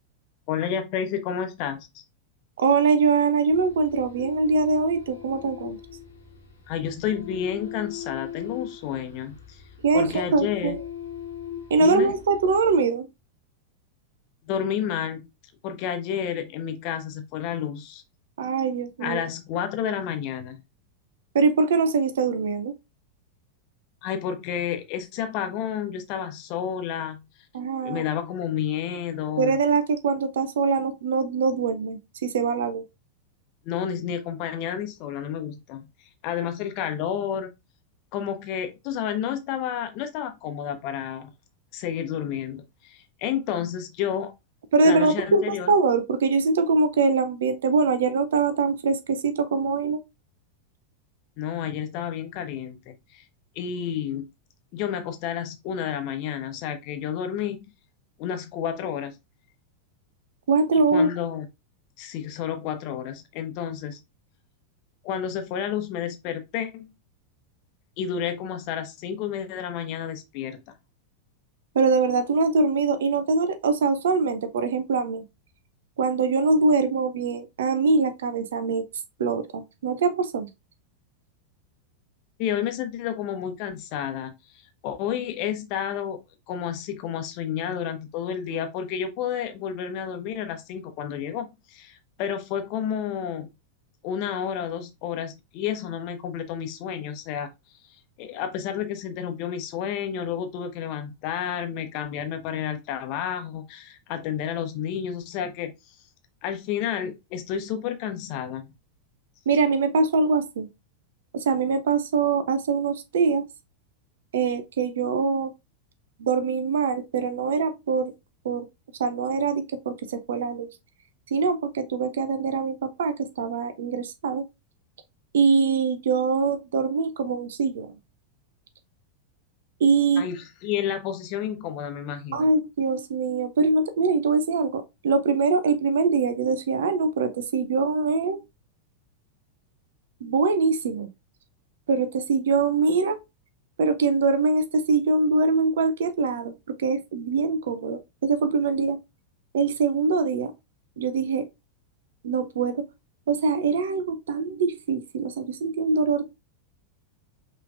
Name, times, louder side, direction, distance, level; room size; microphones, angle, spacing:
voice 1, 0.5-2.0 6.7-9.6 9.9-10.7 11.8-12.1 14.5-15.3 15.6-18.0 19.0-20.6 24.0-27.2 27.8-29.6 33.6-37.5 38.1-41.3 41.7-44.3 44.8-45.7 51.4-53.2 53.5-54.3 54.7-57.7 58.2-59.2 60.9-61.5 62.0-64.0 65.0-66.9 68.0-70.6 82.4-86.2 86.5-93.5 94.0-97.5 98.2-105.9 106.4-108.7 130.2-132.5, left 9 dB, 45° left, 0.8 m, -30 dB
voice 2, 2.6-5.8 9.8-10.8 11.7-13.1 18.4-19.2 21.3-22.7 27.5-28.0 29.4-32.8 44.7-50.0 60.5-61.1 71.7-75.2 76.0-78.8 79.2-80.5 109.5-110.7 111.3-113.5 114.3-115.5 116.2-118.1 118.4-118.7 119.0-120.7 121.3-124.4 125.3-128.0 129.8-130.3 132.3-138.4 140.2-141.1 141.9-143.2 143.8-149.0 149.5-150.5 151.0-151.5 152.2-152.9 153.3-156.4, right 4 dB, 60° right, 0.6 m, -23 dB
sound 1, 3.5-12.8, left 8 dB, 70° left, 1.1 m, -40 dB
5.7 x 3.1 x 2.5 m
figure-of-eight pair, 90°, 0 cm